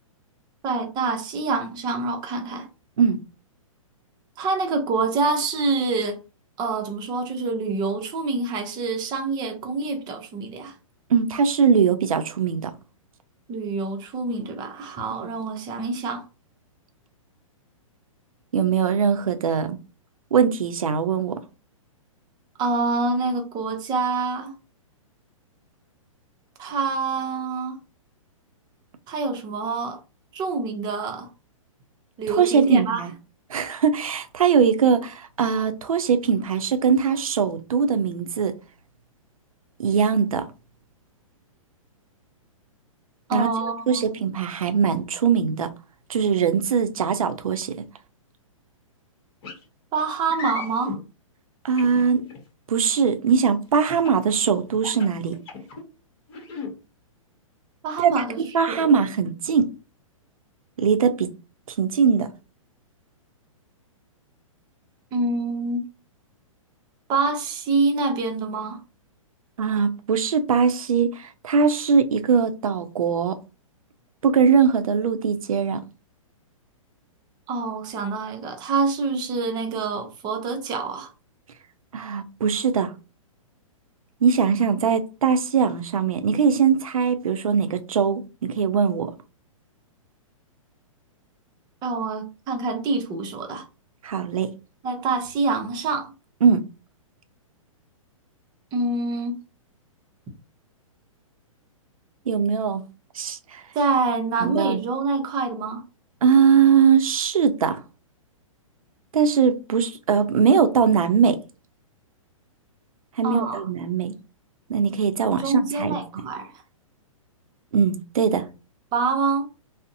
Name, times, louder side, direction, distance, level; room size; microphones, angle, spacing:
voice 1, 0.6-2.7 4.4-6.2 6.6-10.7 13.5-16.2 22.6-24.5 26.6-27.8 29.1-30.0 30.3-31.3 32.2-33.0 43.3-44.1 49.9-51.0 57.8-58.4 58.7-58.9 65.1-65.8 67.1-68.8 77.5-81.1 91.8-93.6 94.8-96.1 98.7-99.4 103.7-105.8 113.2-113.6 115.2-116.5 118.9-119.5, right 3 dB, 25° right, 0.6 m, -26 dB
voice 2, 11.1-12.7 15.2-15.3 18.5-19.8 20.3-21.4 32.4-33.1 33.5-38.5 39.8-40.5 43.3-43.5 43.9-45.7 46.1-47.8 51.6-52.2 52.7-55.4 58.0-59.7 60.8-61.3 61.8-62.3 69.6-73.4 74.2-75.8 81.9-82.9 84.2-89.1 94.0-94.5 96.4-96.6 102.3-102.8 103.2-103.6 104.4-104.8 106.2-107.8 109.1-111.4 113.2-114.1 114.7-116.0 117.7-118.4, right 6 dB, 80° right, 0.5 m, -21 dB
sound 1, 49.4-49.6 50.3-51.0 51.8-52.4 53.9-54.2 54.7-55.8 56.3-56.7, left 5 dB, 50° left, 0.9 m, -36 dB
2.5 x 2.0 x 2.5 m
hypercardioid pair, 125°, 18 cm